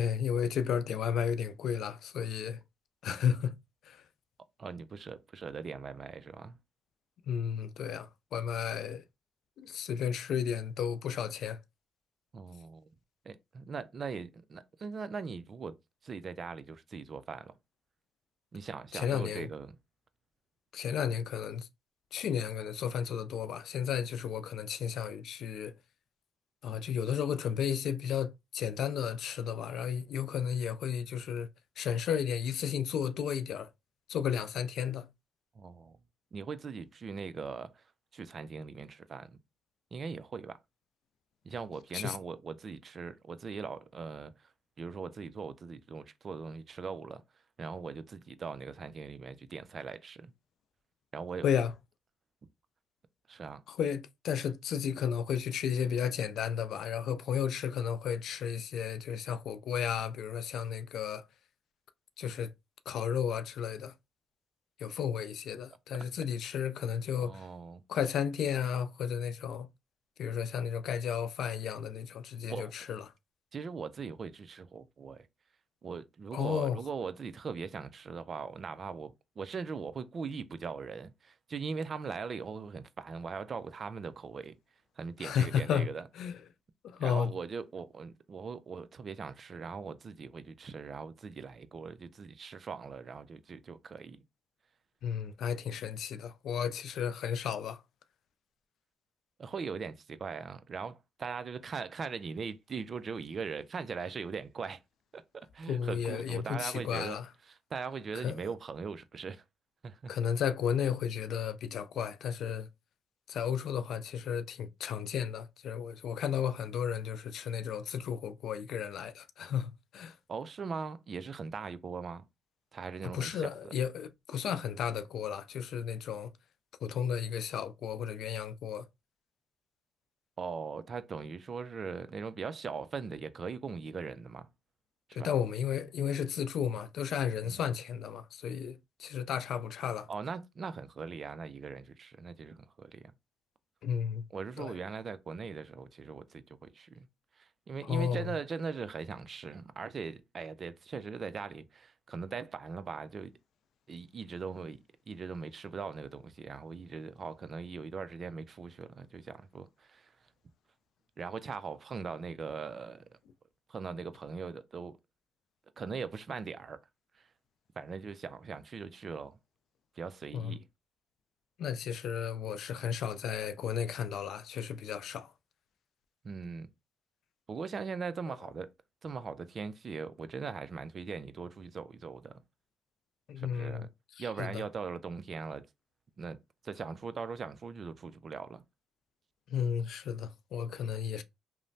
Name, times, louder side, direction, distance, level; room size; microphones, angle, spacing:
voice 1, 0.0-2.6 3.0-3.6 3.8-4.0 7.3-9.0 9.6-11.6 18.9-19.5 20.7-21.7 22.1-25.7 26.6-31.5 31.8-33.7 34.1-35.1 41.9-42.2 51.4-51.7 53.7-61.3 62.2-62.5 62.9-63.9 64.8-67.5 67.9-69.7 70.2-73.1 76.3-76.8 85.2-85.9 86.1-86.4 86.8-87.3 95.0-97.8 105.7-107.3 108.1-108.4 110.1-112.7 113.3-120.1 123.1-126.3 126.8-128.9 135.1-140.1 143.8-144.2 144.6-144.8 147.8-148.3 170.3-170.6 171.6-175.3 183.3-183.9 184.2-184.6 189.5-191.2, left 8 dB, 70° left, 0.3 m, -33 dB
voice 2, 4.6-6.6 12.3-12.9 13.3-15.7 16.0-17.5 18.5-19.7 35.6-36.0 36.3-37.8 38.1-39.4 39.9-40.6 41.4-44.5 44.8-47.2 47.6-50.3 51.1-51.5 53.3-53.6 67.2-67.8 72.5-72.7 73.5-75.3 75.8-84.6 85.0-86.0 87.0-94.2 99.4-104.8 105.1-107.2 107.5-109.4 109.8-110.1 120.3-122.2 122.7-123.7 130.4-134.5 135.1-135.3 137.4-137.6 140.1-143.1 144.3-147.1 147.4-153.3 153.9-160.1 161.2-163.0 163.7-165.0 165.8-166.8 167.8-169.4 170.0-170.7 176.2-176.7 177.5-178.7 179.0-182.4 183.4-183.9 184.2-185.7 186.2-186.4 186.6-188.6, right 5 dB, 45° right, 0.3 m, -40 dB
3.1 x 2.0 x 2.6 m
cardioid pair, 90°, 0 cm